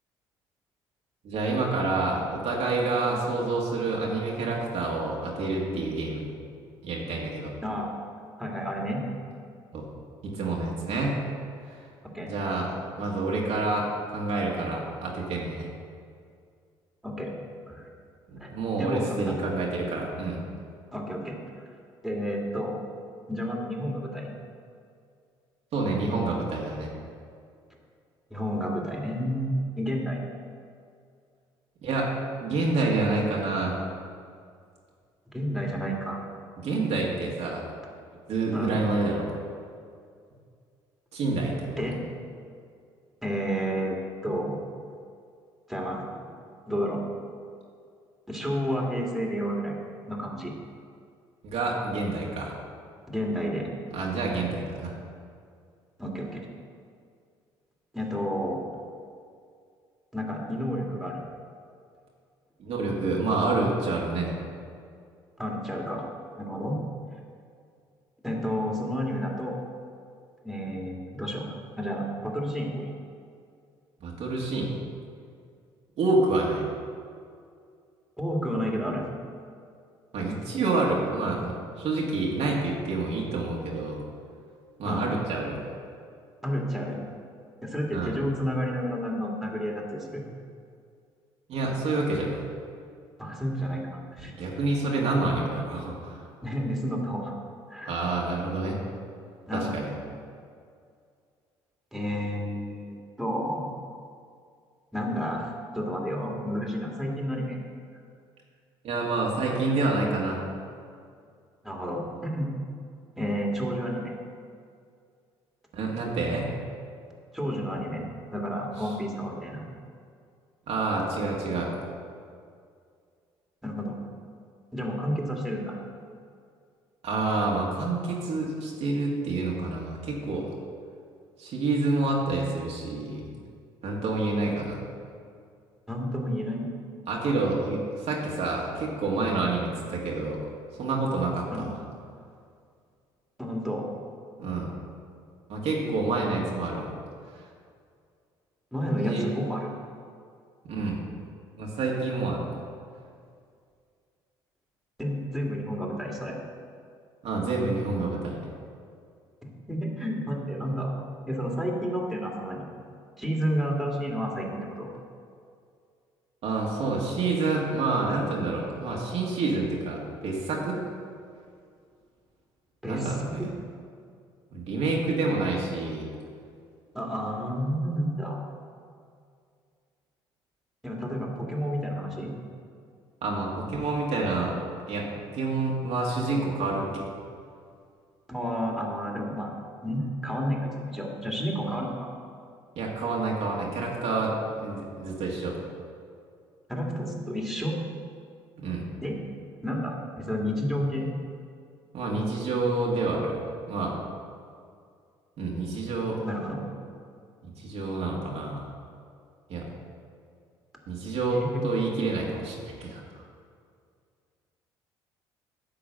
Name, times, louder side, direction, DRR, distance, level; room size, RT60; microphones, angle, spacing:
voice 1, 1.2-6.3 6.8-7.5 9.7-9.9 10.2-11.2 11.7-11.8 12.2-15.7 18.3-20.4 25.7-26.9 31.8-32.1 32.4-33.8 36.6-37.6 38.3-39.3 41.1-41.9 51.4-52.5 53.9-54.9 62.6-64.3 74.0-74.7 76.0-76.7 80.1-81.5 81.8-84.0 84.8-85.6 87.9-88.1 91.5-92.4 94.2-96.2 97.9-98.8 99.5-99.9 108.8-110.4 115.7-116.5 120.7-121.7 127.0-130.5 131.4-133.2 133.8-134.8 137.1-140.4 140.8-141.7 144.4-144.7 145.5-146.9 149.1-149.2 150.7-151.0 151.6-152.5 157.2-158.4 166.4-170.8 172.8-173.4 174.5-176.1 183.2-184.6 184.9-187.1 192.8-195.6 198.6-198.8 201.9-203.3 203.7-204.0 205.4-206.2 207.4-208.6 209.5-209.7 210.9-213.2, right 3 dB, 60° right, -2 dB, 1.9 m, -28 dB
voice 2, 7.6-7.9 8.4-9.0 12.1-12.3 17.0-17.4 17.7-17.8 18.4-18.5 18.8-19.4 20.9-21.4 22.0-22.8 23.3-24.3 28.3-30.2 35.3-36.3 38.5-38.8 41.8-42.0 43.2-44.0 44.2-44.5 45.7-46.3 46.7-47.0 48.3-49.7 50.1-50.5 53.1-53.7 56.0-56.4 57.9-58.6 60.1-61.2 65.4-66.1 66.4-66.8 68.2-69.6 70.4-71.5 71.8-72.9 78.2-79.1 84.8-85.1 86.4-87.0 87.6-90.2 93.2-94.5 96.4-97.3 97.7-97.9 99.5-99.8 101.9-103.7 104.9-107.6 111.6-112.5 113.2-114.2 117.3-119.6 123.6-124.1 124.7-125.8 135.9-136.7 141.5-141.7 143.4-143.9 145.8-146.4 148.7-149.7 155.0-156.4 159.4-160.9 161.3-162.7 163.2-164.9 172.8-173.5 176.9-178.5 180.8-182.3 188.3-189.5 189.8-192.1 196.7-197.7 199.0-199.2 199.6-201.1 206.2-206.6 211.4-211.7, equal, ahead, -2 dB, 2.2 m, -31 dB
10.5 x 3.9 x 7.6 m, 2.3 s
hypercardioid pair, 60°, 12 cm